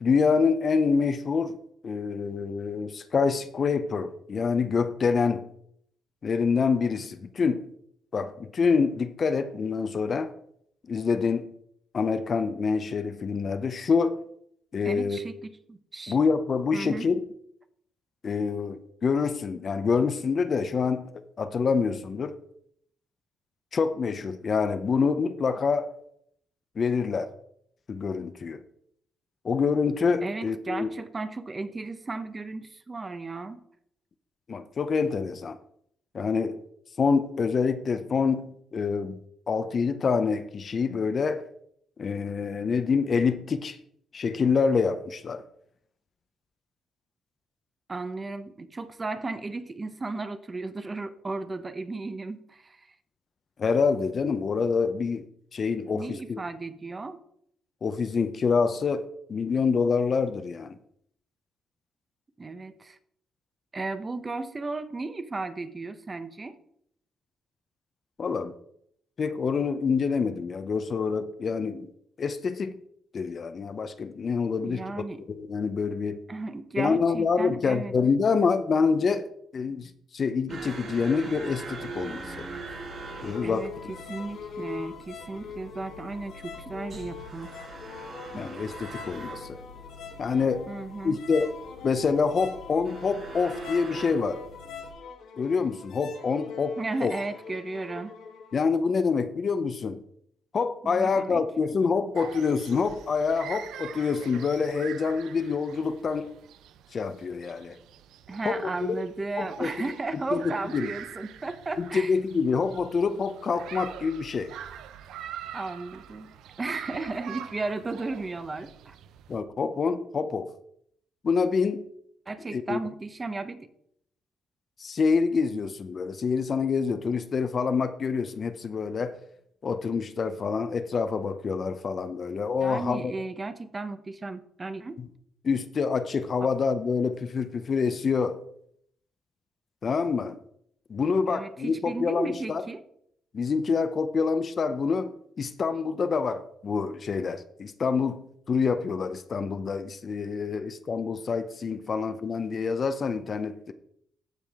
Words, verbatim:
Dünyanın en meşhur e, skyscraper yani gökdelenlerinden birisi. Bütün bak bütün dikkat et bundan sonra izlediğin Amerikan menşeli filmlerde şu e, Evet, şekli. bu yapı bu Hı hı. şekil e, görürsün. Yani görmüşsündür de şu an hatırlamıyorsundur. Çok meşhur. Yani bunu mutlaka verirler şu görüntüyü. O görüntü e, Evet, gerçekten çok enteresan bir görüntüsü var ya. bak, çok enteresan. Yani son özellikle son e, altı yedi tane kişiyi böyle e, ne diyeyim eliptik şekillerle yapmışlar. Anlıyorum. Çok zaten elit insanlar oturuyordur or- orada da eminim. Herhalde canım orada bir şeyin Ne ofisi ifade ediyor? ofisin kirası milyon dolarlardır yani. Evet. Ee, bu görsel olarak ne ifade ediyor sence? Vallahi pek onu incelemedim ya görsel olarak yani estetiktir yani ya başka ne olabilir ki Yani yani böyle bir planlar gerçekten vardır evet. kendilerinde ama bence e, şey ilgi çekici yanı bir estetik olması. Bir uzak Evet, kesinlikle. Kesinlikle zaten aynen çok güzel bir yapı. yani estetik olması. Yani Hı hı. işte mesela hop on hop off diye bir şey var. Görüyor musun? Hop on hop off. Evet, görüyorum. Yani bu ne demek biliyor musun? Hop Ne ayağa demek? kalkıyorsun, hop oturuyorsun, hop ayağa hop oturuyorsun. Böyle heyecanlı bir yolculuktan şey yapıyor yani. He, Hop oturup anladım. hop oturup Hop Türkçedeki gibi. kalkıyorsun. Türkçedeki gibi hop oturup hop kalkmak gibi bir şey. Anladım. Hiçbir arada durmuyorlar. Bak hop on hop off. Buna bin e, Gerçekten muhteşem ya. Bir de- şehri geziyorsun böyle. Şehri sana geziyor. Turistleri falan bak görüyorsun. Hepsi böyle oturmuşlar falan. Etrafa bakıyorlar falan böyle. O yani hava e, gerçekten muhteşem. Yani üstü açık, A- havadar böyle püfür püfür esiyor. Tamam mı? Bunu bak evet, bunu hiç bindin mi kopyalamışlar. peki? Bizimkiler kopyalamışlar bunu. İstanbul'da da var bu şeyler. İstanbul turu yapıyorlar İstanbul'da. İs- e, İstanbul Sightseeing falan filan diye yazarsan internette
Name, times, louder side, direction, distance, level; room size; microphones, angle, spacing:
voice 1, 0.0-1.6 1.8-5.5 6.2-7.7 8.1-10.3 10.9-11.5 11.9-14.2 14.7-15.2 16.1-17.2 18.2-22.4 23.7-25.9 26.8-27.3 27.9-28.6 29.4-30.9 34.5-35.6 36.1-36.6 37.0-39.2 39.5-41.5 42.0-43.8 44.1-45.4 53.6-55.3 55.5-56.4 57.8-60.8 68.2-68.5 69.2-71.9 72.2-72.8 73.1-76.2 76.8-79.3 79.5-82.5 83.2-83.7 88.4-89.6 90.2-90.7 91.0-91.6 91.8-94.4 95.4-97.1 98.5-100.0 100.5-106.3 106.9-107.8 108.4-109.0 109.4-109.7 110.1-110.9 111.8-114.5 119.3-120.5 121.2-121.8 122.5-122.8 124.8-129.1 129.6-133.1 135.0-135.1 135.4-138.4 139.8-140.4 140.9-142.6 143.3-145.1 145.4-153.7, left 5 dB, 45° left, 0.6 m, -26 dB
voice 2, 14.8-16.2 16.7-17.1 30.2-33.6 47.9-52.8 55.9-57.2 62.4-63.0 63.7-66.6 74.6-75.2 76.3-77.9 83.4-87.6 90.7-91.2 96.8-98.2 100.8-101.5 108.3-112.2 115.5-116.3 116.6-119.0 122.3-123.7 132.6-135.0 136.4-136.5 141.3-142.8, right 3 dB, 25° right, 0.8 m, -35 dB
sound 1, 80.5-94.9, right 3 dB, 55° right, 2.9 m, -42 dB
sound 2, 83.2-98.6, left 6 dB, 75° left, 1.2 m, -43 dB
sound 3, 102.1-119.4, right 10 dB, 85° right, 0.5 m, -44 dB
14.5 x 4.9 x 3.6 m
cardioid pair, 90°, 0 cm